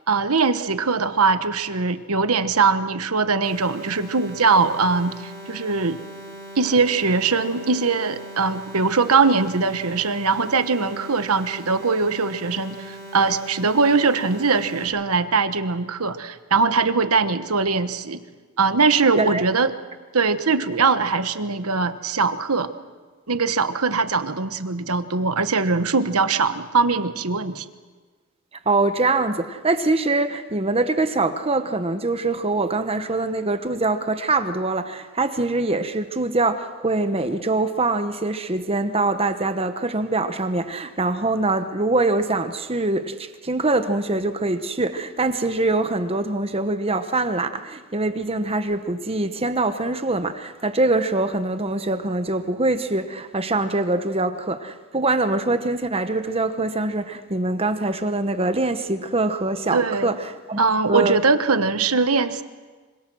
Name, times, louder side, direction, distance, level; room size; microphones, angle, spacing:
voice 1, 0.1-6.0 6.6-18.2 18.6-19.7 20.1-22.7 23.3-27.6 59.7-60.2 60.6-62.4, right 4 dB, 75° right, 1.2 m, -21 dB
sound 1, 3.4-14.8, right 1 dB, 15° left, 6.7 m, -40 dB
voice 2, 28.7-60.6 60.9-61.2, right 2 dB, 25° right, 1.1 m, -23 dB
26.0 x 25.5 x 6.3 m
head